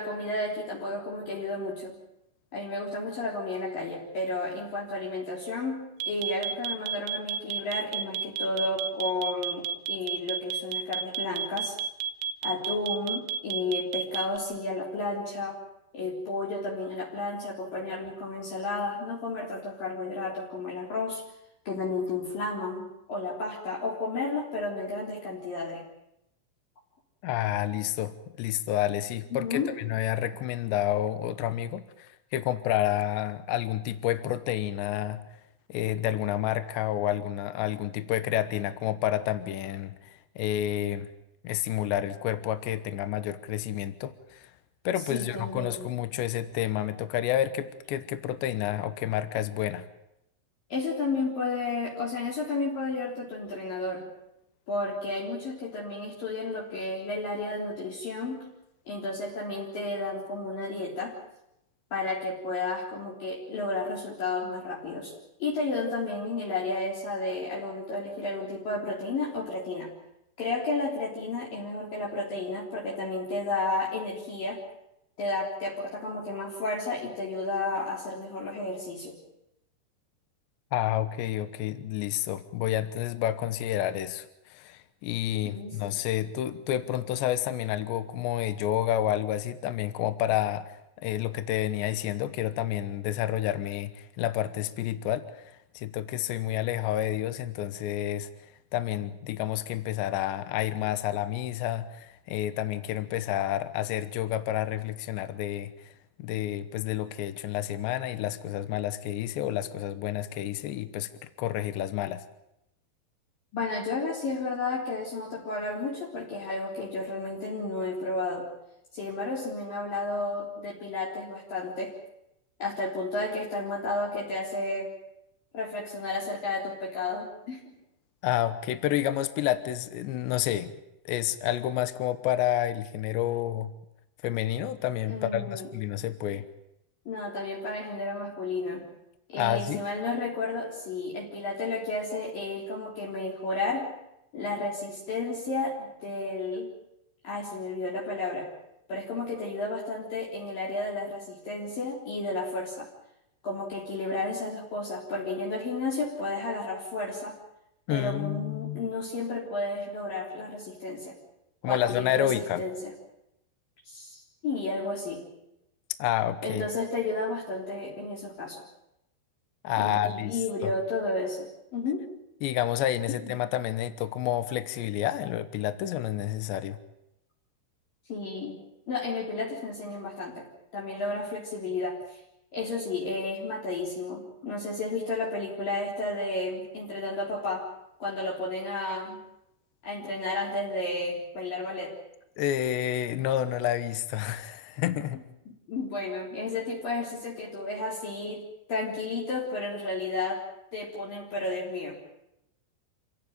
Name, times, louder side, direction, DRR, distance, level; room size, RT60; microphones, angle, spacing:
voice 1, 0.0-1.9 2.5-11.8 12.4-15.6 15.9-21.2 21.7-25.8 29.3-29.7 45.1-45.9 50.7-54.1 54.7-58.5 58.9-61.2 61.9-65.1 65.4-69.9 70.4-74.6 75.2-79.2 85.4-86.0 113.5-118.5 118.9-122.0 122.6-124.9 125.5-127.7 135.1-135.7 137.1-138.9 139.3-143.9 144.3-146.7 147.2-148.5 148.9-152.9 153.4-157.4 157.9-161.1 161.7-162.9 163.8-165.2 166.4-168.6 169.8-172.1 173.2-173.3 178.1-178.6 178.9-180.4 180.7-182.2 182.5-187.7 188.0-189.2 189.8-191.9 195.1-200.4 200.7-202.0, left 3 dB, 50° left, -3 dB, 5.1 m, -32 dB
sound 1, 6.0-14.4, right 7 dB, 90° right, 3.5 m, -31 dB
voice 2, 27.2-35.2 35.7-41.1 41.4-44.5 44.8-49.9 80.7-98.3 98.7-105.9 106.2-111.1 111.4-112.2 128.2-130.7 131.1-133.7 134.2-136.5 139.4-139.8 157.9-158.8 161.6-162.6 166.0-166.7 169.6-170.3 170.6-170.7 172.4-176.8 192.4-195.2, left 12 dB, 75° left, 12 dB, 3.2 m, -29 dB
28.5 x 17.0 x 9.2 m, 0.84 s
omnidirectional pair, 5.4 m